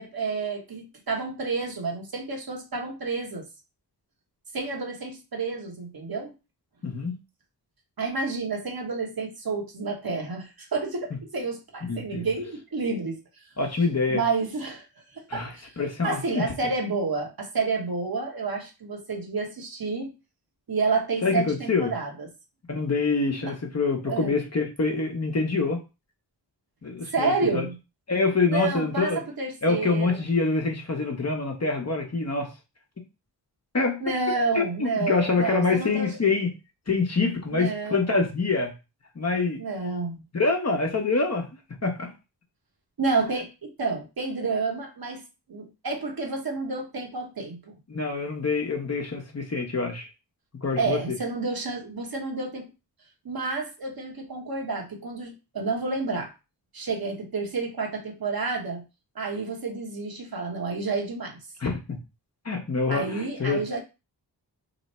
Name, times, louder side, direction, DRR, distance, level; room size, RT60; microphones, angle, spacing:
voice 1, 0.0-3.5 4.5-6.3 8.0-13.2 14.1-14.8 15.1-15.7 16.0-20.1 20.7-22.3 23.4-23.5 24.1-24.4 27.0-27.8 28.5-30.2 34.0-36.1 37.5-38.0 39.6-40.2 43.0-45.2 45.5-47.7 50.8-52.6 53.2-56.3 56.7-58.8 59.1-61.4 62.9-63.8, right 4 dB, 55° right, 1 dB, 1.1 m, -30 dB
voice 2, 6.8-7.2 11.8-12.3 13.6-14.2 15.3-15.5 15.8-16.5 21.2-21.9 22.7-25.8 26.8-27.7 28.1-29.2 29.6-32.5 33.7-34.0 34.5-36.5 36.9-38.7 39.2-39.6 40.3-41.5 41.8-42.1 47.9-50.1 50.6-51.0 61.6-62.0 62.4-63.6, left 3 dB, 35° left, 2 dB, 0.9 m, -25 dB
3.0 x 2.1 x 4.2 m, 0.28 s
cardioid pair, 55°, 42 cm